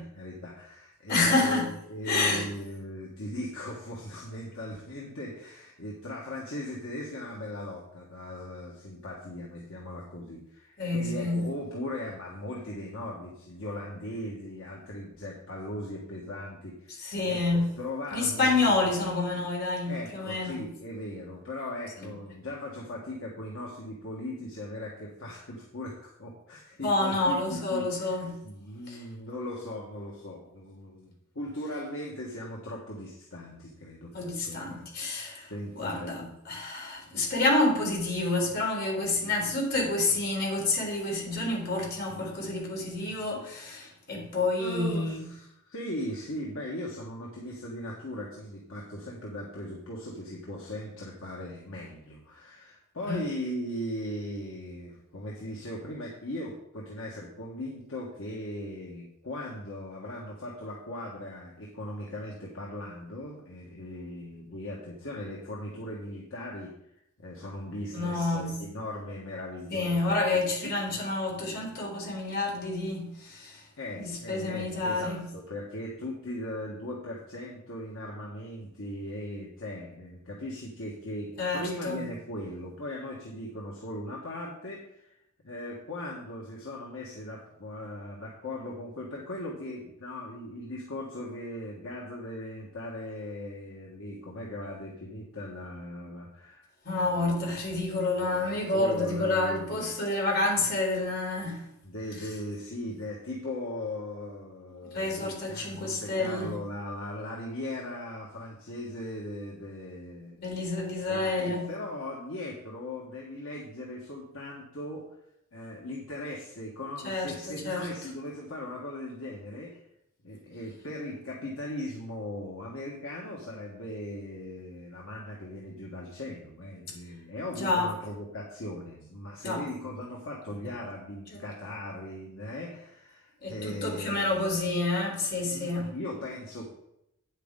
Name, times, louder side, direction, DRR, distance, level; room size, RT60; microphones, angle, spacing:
voice 1, 0.0-18.9 19.8-34.9 35.5-36.3 44.6-66.7 67.2-70.8 73.8-85.1 85.4-96.7 97.0-97.4 98.1-99.9 101.8-110.4 111.1-115.1 115.5-119.8 120.2-134.5 135.4-136.7, left 1 dB, 65° left, -3 dB, 1.6 m, -39 dB
voice 2, 1.1-1.7 2.1-2.5 10.8-11.5 17.0-17.7 18.1-20.6 22.0-22.1 26.8-28.4 28.9-29.0 34.1-45.2 53.1-53.2 67.9-68.5 69.7-73.6 74.0-75.2 81.4-82.1 96.8-101.7 104.9-106.5 110.4-111.7 117.0-117.9 127.5-127.9 129.4-129.6 131.3-131.4 133.4-135.9, left 2 dB, 50° left, -2 dB, 4.0 m, -29 dB
9.4 x 8.2 x 3.8 m, 0.79 s
head